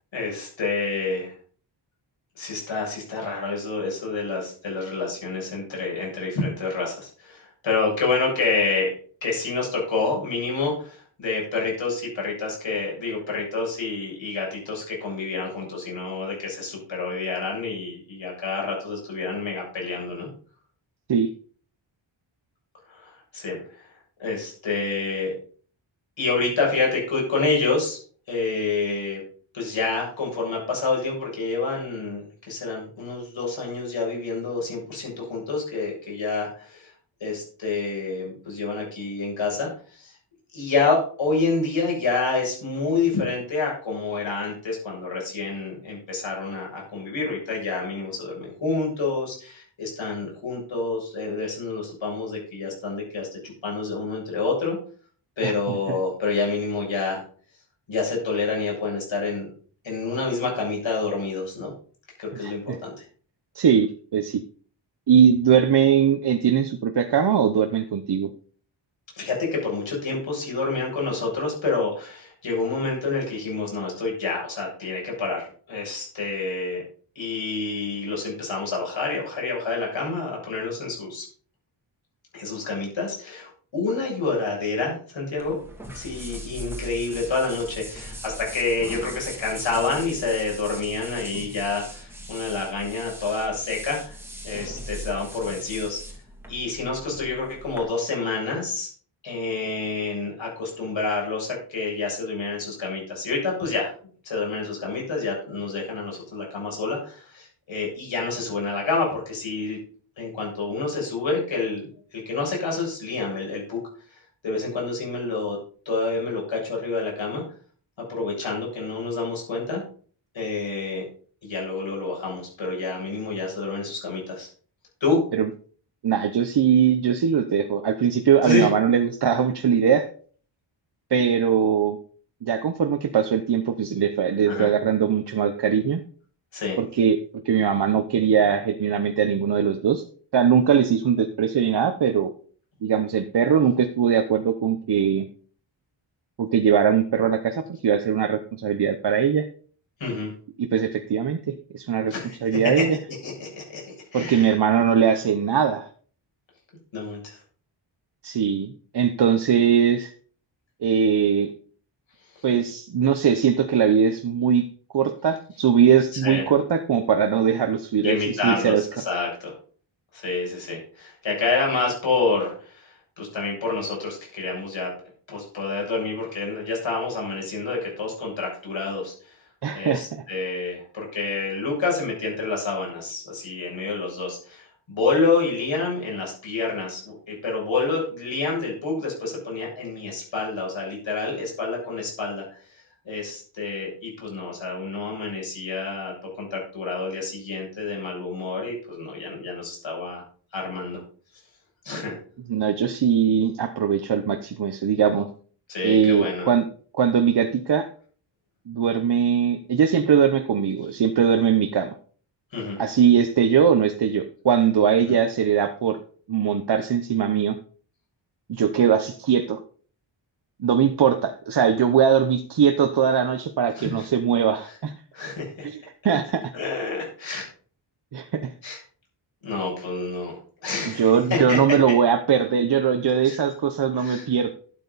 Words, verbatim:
Este, sí está sí está raro eso eso de las de las relaciones entre entre diferentes razas. Pero qué bueno que que sí nos tocó, mínimo, de perritos y perritas que digo, perritos y y gatitos que convivieran juntos, y no de que se superodiaran y y a cada rato se estuvieran mega peleando, ¿no? Sí. Sí. Este, y ahorita fíjate que con ellos, eh, pues, ya conforme ha pasado el tiempo, porque llevan, ¿qué serán? Unos dos años ya viviendo cien por ciento juntos, que que ya, este, pues, llevan aquí en casa. Y ya hoy en día ya es muy diferente a como era antes cuando recién empezaron a a convivir. Ahorita ya mínimo se duermen juntos, están juntos, eh, de vez en nos topamos de que ya están de que hasta chupándose uno entre otro, pero pero ya mínimo ya ya se toleran y ya pueden estar en en una misma camita dormidos, ¿no? Que creo que es lo importante. Sí, pues sí. ¿Y duermen, eh, tienen su propia cama o duermen contigo? Fíjate que por mucho tiempo sí dormían con nosotros, pero llegó un momento en el que dijimos: "No, esto ya, o sea, tiene que parar". Este, y los empezamos a bajar, y a bajar, y a bajar de la cama, a ponerlos en sus en sus camitas. Una lloradera, Santiago, sí, increíble, toda la noche, hasta que yo creo que se cansaban y se dormían ahí ya una lagaña toda seca, este, se daban por vencidos. Y sí nos costó, yo creo que como dos semanas en acostumbrarlos a que ya se durmieran en sus camitas. Y ahorita, pues ya, se duermen en sus camitas, ya nos dejan a nosotros la cama sola, eh, y ya no se suben a la cama, porque sí, en cuanto uno se sube, que el el que no hace caso es Liam, el el pug. De vez en cuando sí me lo todavía me lo cacho arriba de la cama, aprovechando que no nos damos cuenta, eh, y ya luego, luego lo bajamos, pero ya mínimo ya se duermen en sus camitas. ¿Tú? Pero, nada, yo sí yo sí los dejo. Al principio a mi Sí. mamá no le gustaba mucho la idea, pero ya conforme que pasó el tiempo, pues le fue le fue Ajá. agarrando mucho más cariño, Sí. porque porque mi mamá no quería genuinamente a ninguno de los dos. O sea, nunca les hizo un desprecio ni nada, pero, digamos, el perro nunca estuvo de acuerdo con que con que llevaran un perro a la casa, porque iba a ser una responsabilidad para ella. Ujú. Y, pues, efectivamente, es una responsabilidad de ella, porque mi hermano no le hace nada. No manches. Sí, entonces, eh, pues, no sé, siento que la vida es muy corta, su vida es muy Sí. corta como para no dejarlo subir a subirse a Limitarlos, las ca exacto. Sí, sí, sí. Que acá era más por, pues, también por nosotros que queríamos ya, pues, poder dormir, porque n ya estábamos amaneciendo de que todos contracturados. Este, porque Lucas se metía entre las sábanas, así en medio de los dos. Bolo y Liam en las piernas, u eh, pero Bolo Liam del pug después se ponía en mi espalda, o sea, literal, espalda con espalda. Este, y pues no, o sea, uno amanecía todo contracturado al día siguiente de mal humor y, pues no, ya ya no se estaba armando. No, yo sí aprovecho al máximo eso, digamos, Sí, qué eh, bueno. cuan cuando mi gatica duerme ella siempre duerme conmigo, siempre duerme en mi cama, Ujú, así esté yo o no esté yo. Cuando a ujú. ella se le da por montarse encima mío, yo quedo así quieto, no me importa, o sea, yo voy a dormir quieto toda la noche para que no se mueva. No, pues no. Yo yo no me lo voy a perder, yo no yo de esas cosas no me pierdo.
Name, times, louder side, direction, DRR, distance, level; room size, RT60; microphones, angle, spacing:
voice 1, 0.1-1.3 2.4-8.9 9.2-20.3 22.9-23.9 24.2-25.3 26.2-28.0 28.3-29.2 29.5-36.9 37.2-40.1 40.5-54.8 55.4-57.2 57.9-59.5 59.8-61.7 62.2-62.9 69.2-76.8 77.2-81.3 82.3-85.6 85.9-94.2 94.4-96.0 96.5-98.9 99.2-103.9 104.2-109.8 110.2-113.8 114.4-115.6 115.9-117.4 118.0-119.8 120.3-121.1 121.4-124.5 125.0-125.2 128.4-128.7 134.4-134.7 136.5-136.8 150.0-150.3 152.1-154.5 156.9-157.4 162.4-162.5 166.1-166.4 168.0-169.5 170.1-174.9 175.3-179.4 179.7-192.4 193.1-200.2 200.5-201.0 201.8-202.2 205.7-206.5 212.5-212.8 215.1-215.2 223.8-224.1 225.1-225.7 226.5-227.5 228.6-228.8 229.4-230.4 230.6-231.6 231.9-232.0 233.2-233.4 234.0-234.3, left 4 dB, 75° left, -2 dB, 7.3 m, -28 dB
voice 2, 55.4-56.0 62.4-62.8 63.5-64.4 65.1-68.3 125.3-125.5 126.0-130.1 131.1-132.0 132.4-136.0 136.8-137.2 137.4-140.0 140.3-142.3 142.8-145.3 146.4-149.5 150.6-152.1 152.4-153.0 154.1-155.9 158.2-160.1 160.8-161.5 162.4-164.6 164.9-168.2 168.4-168.8 179.6-180.2 202.5-205.3 205.8-206.6 207.0-207.9 208.7-211.9 212.8-216.0 216.3-217.6 218.5-219.6 220.6-224.9 225.6-225.8 226.0-226.4 228.1-228.5 230.9-234.5, right 8 dB, 60° right, 6 dB, 1.0 m, -20 dB
sound 1, 85.4-97.8, right 1 dB, 5° right, 2.6 m, -39 dB
12.5 x 9.1 x 4.1 m, 0.43 s
wide cardioid pair, 170°, 46 cm